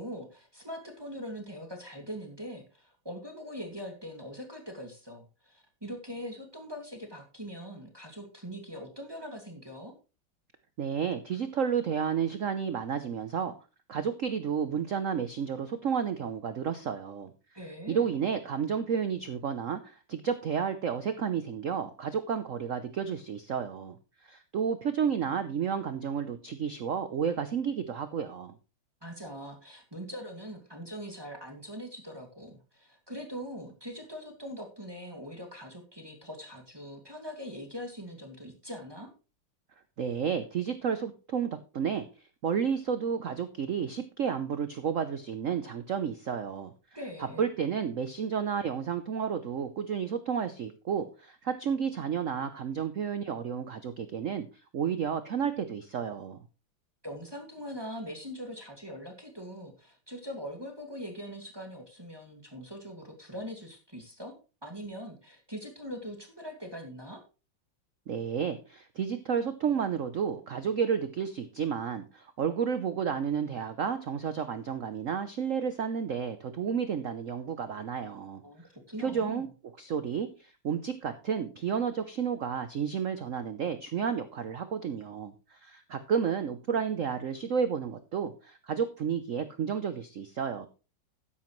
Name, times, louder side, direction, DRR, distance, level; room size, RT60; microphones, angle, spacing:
voice 1, 0.0-9.9 17.5-18.1 29.0-39.1 46.9-47.5 57.0-67.2 78.4-79.5, equal, 10° right, 3 dB, 2.0 m, -42 dB
voice 2, 10.8-13.5 13.9-17.3 17.9-24.0 24.2-28.6 40.0-42.1 42.4-46.7 47.2-54.5 54.7-56.4 68.1-78.4 79.0-79.5 79.8-90.7, right 7 dB, 70° right, 10 dB, 0.7 m, -31 dB
13.0 x 9.8 x 3.1 m, 0.32 s
omnidirectional pair, 2.3 m